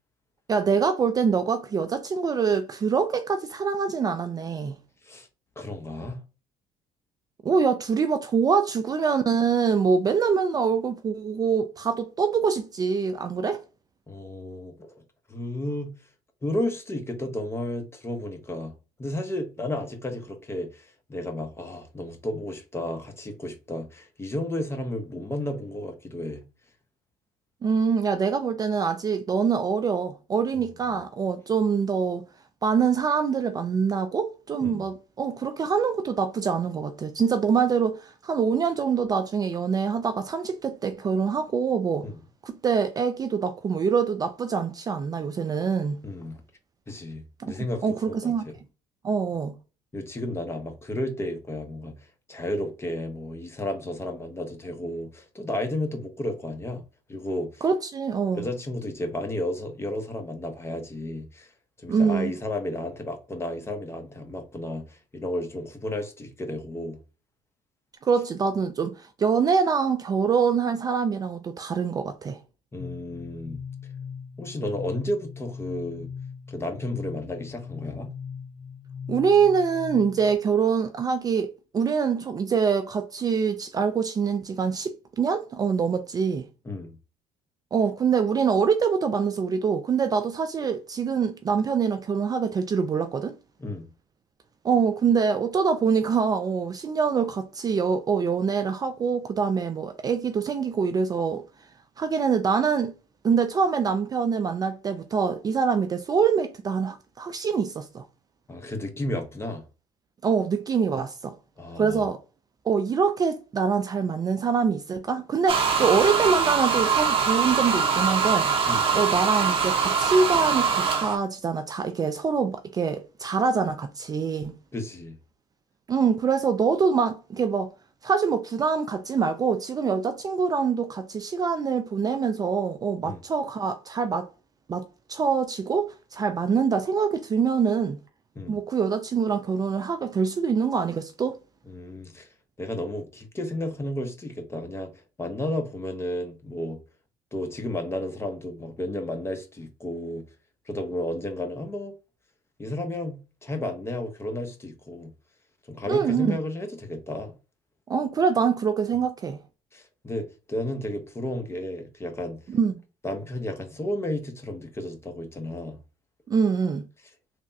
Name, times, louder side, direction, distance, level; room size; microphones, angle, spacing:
voice 1, 0.5-4.8 7.4-13.6 27.6-32.2 32.6-42.1 42.4-46.0 47.4-47.5 47.8-48.4 49.0-49.6 57.6-58.5 61.9-62.3 68.0-72.4 79.1-86.4 87.7-93.3 94.6-101.4 102.0-103.0 103.2-108.0 110.2-111.4 111.8-112.2 112.7-118.5 118.9-124.6 125.9-127.7 128.0-134.3 134.7-138.0 138.5-141.4 155.9-156.4 157.9-159.4 162.5-162.8 166.3-166.9, right 6 dB, 30° right, 0.3 m, -25 dB
voice 2, 5.6-6.2 14.1-15.0 15.3-16.0 16.4-18.7 19.0-26.4 30.5-30.7 34.6-34.8 42.0-42.2 46.0-46.4 46.9-48.5 49.9-56.8 57.1-57.6 58.3-61.5 61.8-67.0 72.7-73.6 74.4-76.1 76.5-78.1 86.6-86.9 93.6-93.9 108.5-109.6 111.6-112.1 118.7-118.9 124.7-125.2 133.0-133.2 138.4-138.5 141.7-142.3 142.6-144.9 145.2-146.8 147.3-150.2 150.7-152.0 152.6-155.1 155.7-157.3 159.7-162.4 163.0-165.8, left 1 dB, 20° left, 0.7 m, -32 dB
sound 1, 72.8-80.3, left 6 dB, 55° left, 1.4 m, -39 dB
sound 2, 115.5-121.2, right 6 dB, 45° right, 0.7 m, -23 dB
3.3 x 2.1 x 2.6 m
supercardioid pair, 80°, 12 cm